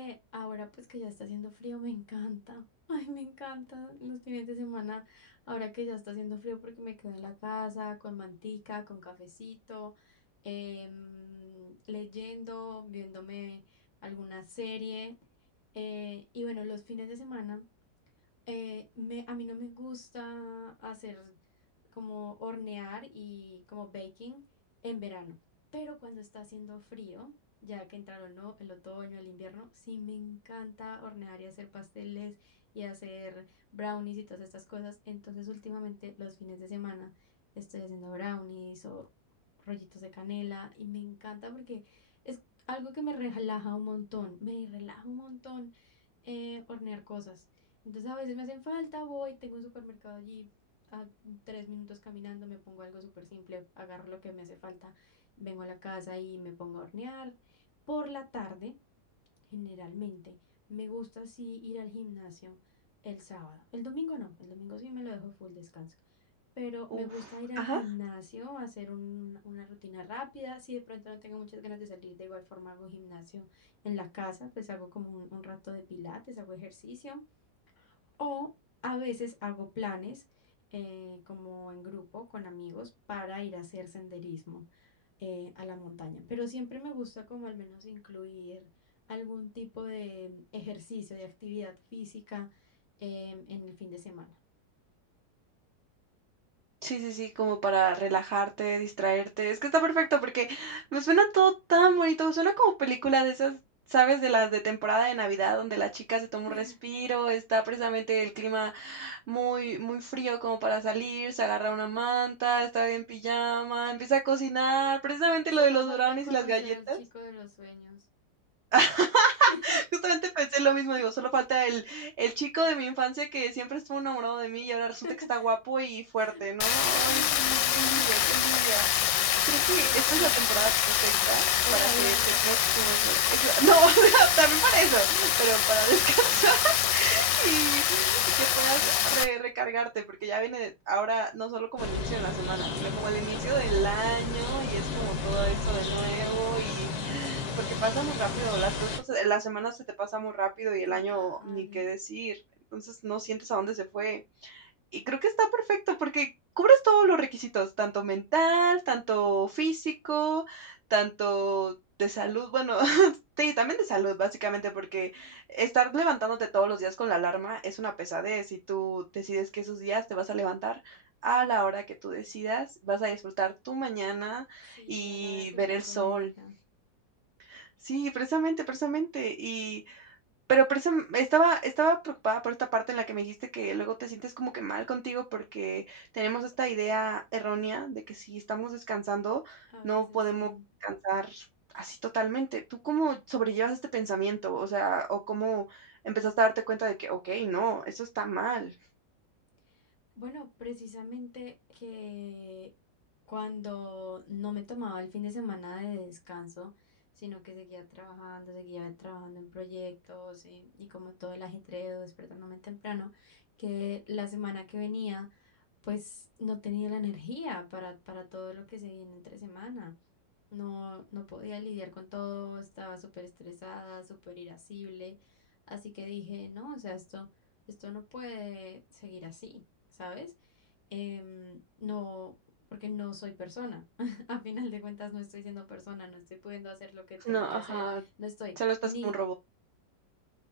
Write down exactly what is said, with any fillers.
Ahora pues que ya está haciendo frío me encanta. Ay, me encanta los fines de semana ahora que ya está haciendo frío porque me quedo en la casa con mantica, con cafecito, eh, leyendo, viéndome alguna serie. Eh, y bueno, los fines de semana eh, me, a mí no me gusta hacer como hornear y como baking en verano, pero cuando está haciendo frío, ya que entraron, ¿no?, el otoño, el invierno, sí me encanta hornear y hacer pasteles y hacer brownies y todas estas cosas. Entonces últimamente los fines de semana estoy haciendo brownies o rollitos de canela y me encanta porque es algo que me relaja un montón, me relaja un montón eh, hornear cosas. Entonces a veces me hacen falta, voy, tengo un supermercado allí a tres minutos caminando, me pongo algo súper simple, agarro lo que me hace falta, vengo a la casa y me pongo a hornear. Por la tarde, generalmente, me gusta así ir al gimnasio el sábado. El domingo no, el domingo sí me lo dejo full descanso. Pero Uf, me gusta ir al ajá. gimnasio, hacer un, una rutina rápida. Si de pronto no tengo muchas ganas de salir, de igual forma hago gimnasio en la casa, pues hago como un, un rato de pilates, hago ejercicio. O a veces hago planes eh, como en grupo con amigos para ir a hacer senderismo eh, a la montaña. Pero siempre me gusta como al menos incluir algún tipo de ejercicio, de actividad física eh, en el fin de semana. Sí, sí, sí, como para relajarte, distraerte. Es que está perfecto porque me suena todo tan bonito. Suena como película de esas, ¿sabes? De las de temporada de Navidad, donde la chica se toma un respiro, está precisamente el clima muy, muy frío como para salir, se agarra una manta, está en pijama, empieza a cocinar, precisamente lo de los brownies y las galletas. El chico de los sueños. Justamente pensé lo mismo, digo, solo falta el, el chico de mi infancia que siempre estuvo enamorado de mí y ahora resulta que está guapo y fuerte, ¿no? Ay, qué envidia, qué envidia. Creo que esta es la temporada perfecta para que te pongas como eso. No, también para eso, pero para descansar y que puedas re recargarte, porque ya viene ahora no solo como el inicio de la semana, sino como el inicio del año y es como todo eso de nuevo y porque pasa muy rápido, las cosas, la semana se te pasa muy rápido y el año ni qué decir, entonces no sientes a dónde se fue. Y creo que está perfecto porque cubres todos los requisitos, tanto mental, tanto físico, tanto de salud, bueno, sí, también de salud básicamente, porque estar levantándote todos los días con la alarma es una pesadez y tú decides que esos días te vas a levantar a la hora que tú decidas, vas a disfrutar tu mañana sí, y ver el sol. Bonita. Sí, precisamente, precisamente, y pero precisamente, estaba, estaba preocupada por esta parte en la que me dijiste que luego te sientes como que mal contigo porque tenemos esta idea errónea de que si estamos descansando no podemos descansar así totalmente. ¿Tú cómo sobrellevas este pensamiento? O sea, o cómo empezaste a darte cuenta de que, ok, no, eso está mal. Bueno, precisamente que cuando no me tomaba el fin de semana de descanso, sino que seguía trabajando, seguía trabajando en proyectos y, y como todo el ajetreo, despertándome temprano, que la semana que venía, pues no tenía la energía para, para todo lo que se viene entre semana. No, no podía lidiar con todo, estaba súper estresada, súper irascible, así que dije, no, o sea, esto, esto no puede seguir así, ¿sabes? Eh, no... porque no soy persona, a final de cuentas no estoy siendo persona, no estoy pudiendo hacer lo que tengo no, que hacer, no estoy. Solo estás ni, como un robot.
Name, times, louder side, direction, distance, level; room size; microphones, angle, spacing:
voice 1, 0.0-10.2 10.4-15.1 15.7-17.6 18.5-21.4 22.0-24.4 24.8-25.4 25.7-27.3 27.6-33.4 33.7-37.1 37.5-39.0 39.7-42.4 42.7-46.0 46.2-47.4 47.8-50.5 50.9-55.1 55.4-57.3 57.9-58.7 59.5-60.4 60.7-62.6 63.0-65.9 66.6-77.2 77.8-77.9 78.2-78.5 78.8-80.2 80.7-84.6 85.2-88.7 89.1-92.5 93.0-94.2 106.5-106.8 115.6-118.0 119.5-119.6 125.0-125.1 125.4-125.5 126.2-126.4 126.8-128.3 129.3-130.7 131.6-132.4 137.0-137.2 144.8-145.7 150.9-151.8 174.8-176.5 189.7-190.6 200.2-202.7 203.3-206.7 207.2-215.3 215.8-219.9 220.5-225.1 225.7-227.3 227.8-229.6 230.0-230.3 230.9-232.3 232.7-237.8 238.2-238.5 238.8-239.2, left 5 dB, 50° left, 1.4 m, -40 dB
voice 2, 96.8-103.6 103.9-117.0 118.7-131.4 131.7-132.1 132.4-152.4 152.7-156.3 156.6-161.7 162.0-176.3 177.4-180.1 180.5-190.5 190.8-191.4 191.7-198.7 237.2-238.0 238.6-239.3, right 5 dB, 75° right, 0.6 m, -28 dB
Rain, 126.6-139.2, left 11 dB, 85° left, 1.3 m, -25 dB
sound 1, 141.8-149.0, left 3 dB, 65° left, 1.3 m, -32 dB
4.1 x 3.8 x 2.4 m
omnidirectional pair, 1.9 m